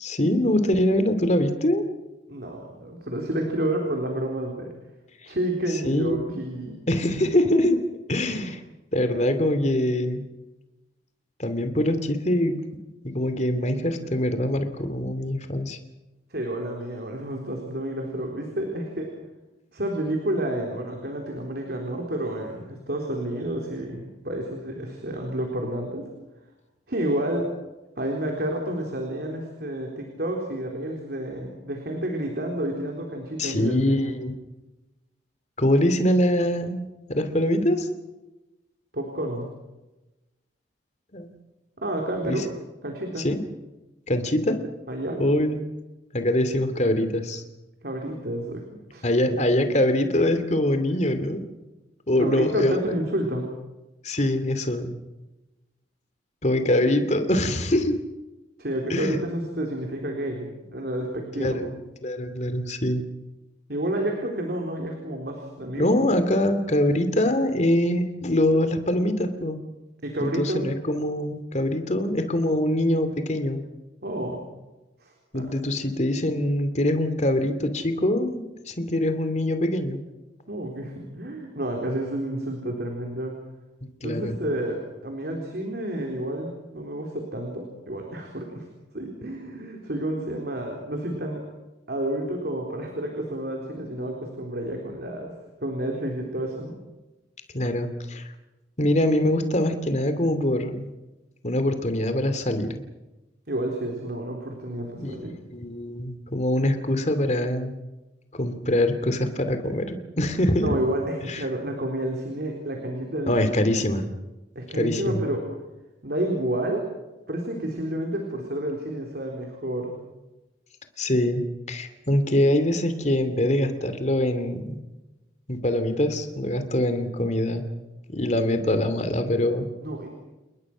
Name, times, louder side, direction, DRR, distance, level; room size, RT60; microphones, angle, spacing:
voice 1, 0.0-1.8 5.2-5.3 5.8-6.4 6.9-7.8 8.1-8.6 8.9-10.3 11.4-12.6 13.0-15.8 33.4-34.3 35.6-37.9 41.1-41.4 42.2-42.4 43.2-43.4 44.1-44.6 45.2-45.6 46.1-47.4 49.0-51.4 52.1-52.7 54.0-54.9 56.4-58.0 58.9-59.2 61.4-61.7 62.0-63.0 65.8-69.6 70.2-73.6 75.3-80.0 84.0-84.4 97.5-98.3 98.8-100.9 101.4-102.8 105.0-105.2 105.5-107.8 108.3-110.7 111.3-111.4 113.3-114.1 114.7-115.2 121.0-121.4 121.7-124.8 125.5-127.6 128.1-129.7, left 1 dB, 40° left, 9 dB, 2.6 m, -24 dB
voice 2, 2.3-4.7 5.3-6.8 16.3-19.1 19.7-26.1 26.9-27.5 28.0-34.2 38.9-39.5 41.8-42.5 42.8-43.3 44.9-45.2 47.8-49.1 52.2-53.5 58.6-61.6 63.7-65.9 70.0-70.7 74.0-74.4 75.0-75.5 80.5-83.4 84.0-88.7 88.9-91.4 91.9-95.3 95.6-96.8 103.5-105.3 110.6-113.3 114.6-115.4 116.0-116.8 117.3-120.0 129.8-130.1, right 1 dB, 60° right, 1 dB, 4.0 m, -30 dB
29.0 x 21.0 x 6.2 m, 1.1 s
head